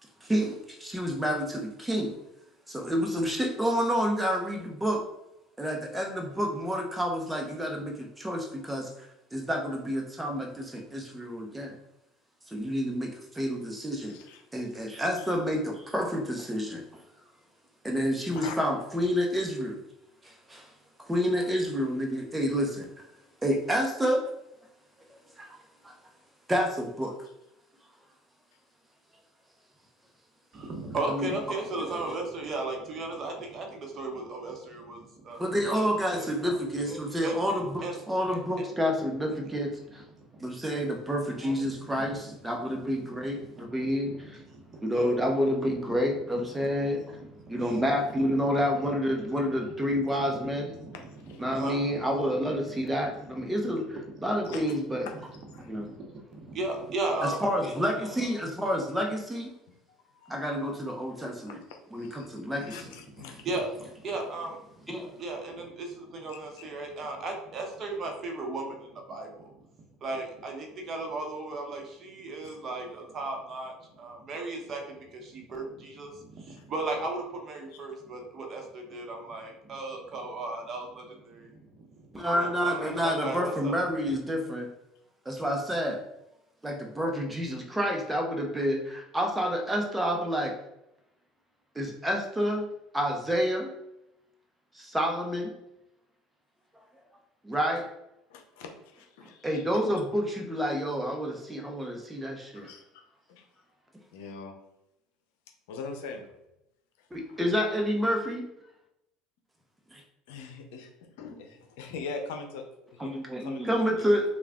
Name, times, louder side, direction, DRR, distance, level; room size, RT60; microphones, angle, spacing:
voice 1, 0.2-2.1 2.7-5.0 5.6-11.8 12.5-14.2 14.5-17.0 17.8-19.8 20.2-20.7 21.0-22.9 23.4-24.2 25.4-25.6 25.8-25.9 26.5-27.1 31.1-32.2 35.4-40.0 40.4-44.4 44.8-47.2 47.5-50.7 51.4-53.8 54.2-55.0 55.6-55.9 57.2-59.5 60.3-61.6 61.9-62.8 63.3-63.4 64.9-65.2 82.1-84.7 85.2-86.0 86.6-90.5 91.7-93.7 94.7-95.5 97.4-97.9 99.4-102.7 107.1-108.5 109.9-110.0 113.0-114.4, equal, 10° right, 1 dB, 0.9 m, -29 dB
voice 2, 14.0-14.4 18.3-18.6 51.2-51.4 54.4-54.6 55.5-55.7 60.1-60.3 61.5-62.3 62.6-63.3 66.3-66.6 72.4-72.6 77.7-77.8 98.3-99.6 102.5-102.8 103.3-103.4 104.1-104.6 105.7-106.2 107.0-107.4 110.3-112.6 112.9-113.1 113.4-114.1, left 4 dB, 80° left, 4 dB, 0.6 m, -42 dB
voice 3, 30.5-35.5 36.1-36.6 37.2-37.4 37.8-37.9 41.4-41.5 42.0-42.1 43.5-43.7 44.0-44.1 44.5-45.1 47.5-47.8 49.8-50.0 50.8-51.0 51.4-51.8 55.7-57.4 63.4-64.6 65.2-69.5 70.0-81.9 82.3-83.8, right 2 dB, 45° right, 2 dB, 0.9 m, -36 dB
3.4 x 2.3 x 3.6 m, 0.86 s
hypercardioid pair, 85°, 0 cm